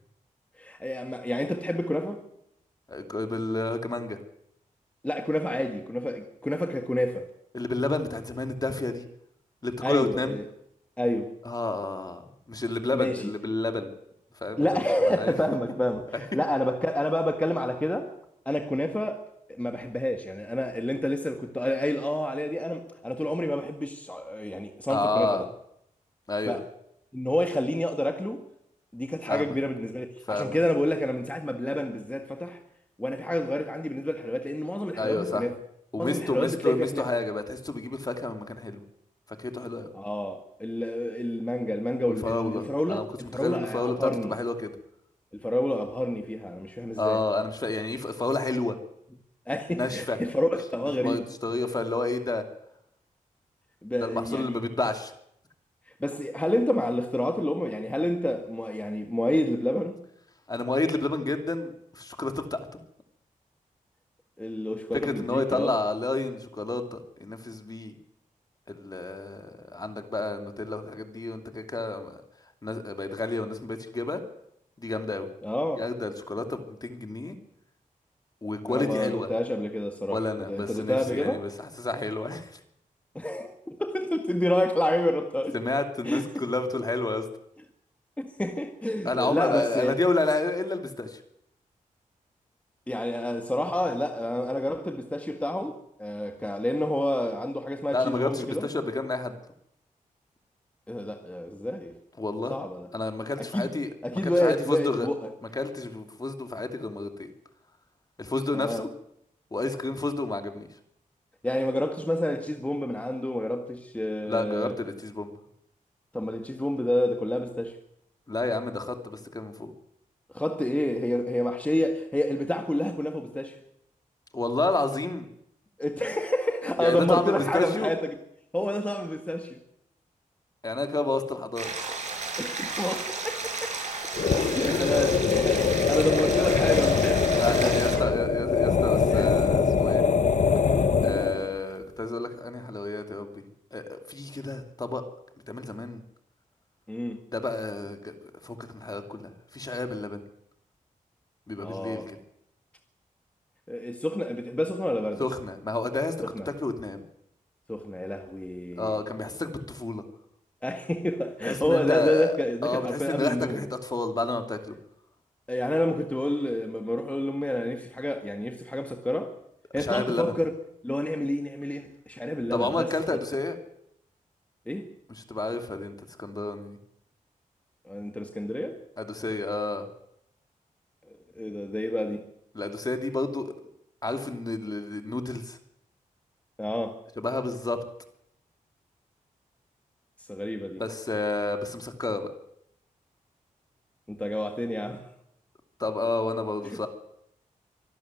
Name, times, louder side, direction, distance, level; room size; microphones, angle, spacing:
voice 1, 0.6-2.2 5.0-7.3 9.8-10.5 11.0-11.3 12.9-13.3 14.6-18.1 18.5-19.2 19.5-25.5 26.5-26.7 27.1-28.4 28.9-32.6 33.0-35.5 36.0-37.0 39.9-44.3 45.3-47.2 49.5-51.3 53.8-54.6 56.0-60.0 64.4-65.8 75.4-75.9 78.7-81.5 83.2-85.6 86.0-86.4 88.2-90.0 92.9-98.7 100.9-102.0 102.5-102.9 103.4-103.7 104.0-105.3 108.5-108.8 111.4-114.7 116.1-117.8 120.3-123.6 125.8-128.2 128.5-129.6 132.4-133.8 134.6-137.8 139.1-139.3 146.9-147.2 151.6-152.1 153.7-155.3 156.2-156.5 157.7-159.0 160.6-163.7 165.5-169.3 169.7-170.5 170.8-172.9 174.7-174.9 177.9-178.8 181.4-182.3 186.6-187.0 190.2-190.8 194.1-195.1 196.7-196.8, left 1 dB, 10° left, 1.9 m, -29 dB
voice 2, 2.9-4.2 7.5-9.0 9.6-10.4 11.4-12.2 12.5-13.9 14.4-14.7 15.0-15.4 24.9-25.4 26.3-26.6 29.3-29.5 30.3-30.6 35.0-35.5 35.9-38.8 39.4-39.9 42.0-43.1 43.3-44.7 47.0-48.8 49.7-50.2 51.0-52.4 54.0-55.1 60.5-62.6 65.0-68.0 68.7-72.2 72.6-74.2 74.8-75.3 75.8-77.4 78.4-79.3 80.1-82.6 85.5-87.3 89.0-91.2 97.9-99.4 102.2-102.6 102.9-103.9 104.2-105.1 105.5-107.3 108.2-108.9 109.5-110.7 114.3-115.3 118.3-119.7 124.3-125.3 126.8-127.9 130.6-131.7 134.5-134.7 137.3-140.0 141.0-143.4 143.7-145.0 145.5-146.0 147.3-148.1 148.4-150.2 151.5-152.2 155.2-157.0 158.8-160.0 161.4-162.4 162.6-164.8 169.8-170.3 172.5-173.6 175.1-176.8 179.0-179.9 182.5-183.5 184.0-185.6 187.2-187.8 190.8-192.3 195.8-196.9, left 2 dB, 25° left, 2.7 m, -30 dB
sound 1, 131.6-138.0, right 3 dB, 55° right, 5.5 m, -33 dB
sound 2, 134.1-141.5, left 6 dB, 60° left, 1.3 m, -23 dB
24.5 x 12.5 x 9.5 m
wide cardioid pair, 95°, 14 cm